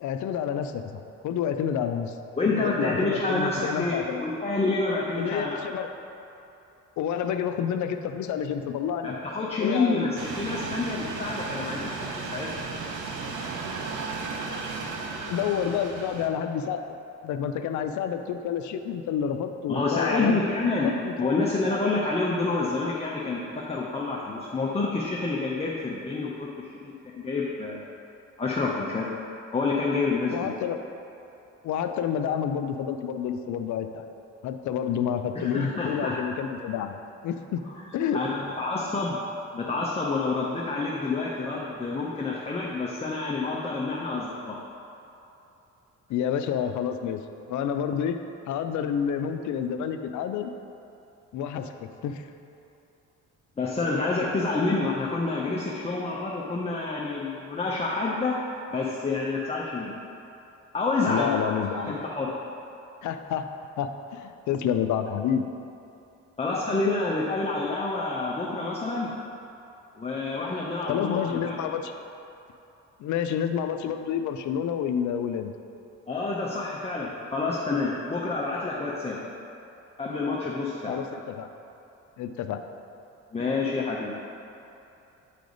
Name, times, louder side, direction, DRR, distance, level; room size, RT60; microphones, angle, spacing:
voice 1, 0.0-2.2 2.6-4.2 5.1-5.9 7.0-9.2 9.6-10.1 14.9-17.0 17.2-20.4 20.8-21.4 30.3-30.8 31.6-34.0 34.4-37.0 37.2-37.6 37.9-38.2 46.1-47.2 47.5-48.2 48.5-50.5 51.3-52.3 61.1-62.0 63.0-63.4 63.8-65.5 70.9-71.9 73.0-75.5 80.9-81.5 82.2-82.6, left 8 dB, 70° left, 7 dB, 0.5 m, -29 dB
voice 2, 2.4-5.6 9.0-12.5 19.7-20.9 21.2-26.3 26.6-27.9 28.4-29.1 29.5-30.5 35.3-36.1 38.1-39.2 39.5-44.5 53.6-58.4 58.7-60.0 60.7-61.3 61.9-62.3 66.4-69.1 70.0-71.7 76.1-79.2 80.0-81.0 83.3-84.1, left 3 dB, 20° left, -4 dB, 0.7 m, -28 dB
sound 1, 10.2-16.3, right 4 dB, 80° right, 0.7 m, -34 dB
9.3 x 3.4 x 3.9 m, 2.9 s
cardioid pair, 90°, 30 cm